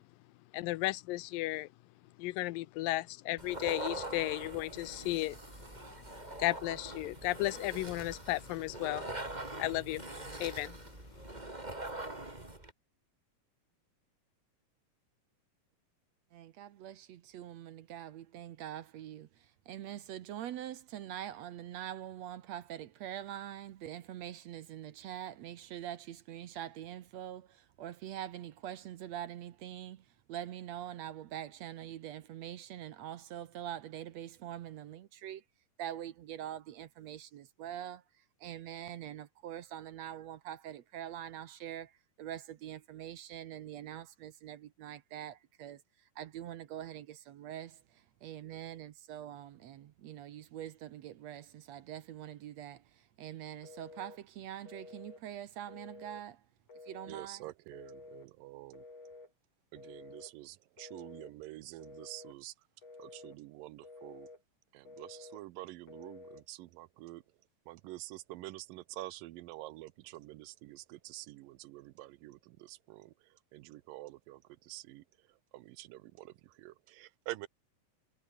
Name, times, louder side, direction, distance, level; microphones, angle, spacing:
voice 1, 0.5-1.7 2.2-9.1 9.6-10.1 10.3-10.8, left 18 dB, 90° left, 2.5 m, -35 dB
sound 1, 3.4-12.7, right 2 dB, 10° right, 3.4 m, -43 dB
voice 2, 16.3-35.4 35.8-56.4 56.8-57.5, right 11 dB, 65° right, 1.9 m, -44 dB
Telephone, 53.6-54.2 54.7-55.2 55.7-56.2 56.7-57.3 57.7-58.3 58.7-59.3 59.8-60.3 60.8-61.3 61.8-62.4 62.8-63.4 63.8-64.4 64.9-65.4 65.9-66.4, left 3 dB, 45° left, 8.4 m, -51 dB
voice 3, 57.1-58.8 59.7-62.5 63.0-64.3 64.7-67.2 67.7-73.1 73.5-75.0 75.5-77.5, right 18 dB, 85° right, 2.5 m, -47 dB
omnidirectional pair, 3.9 m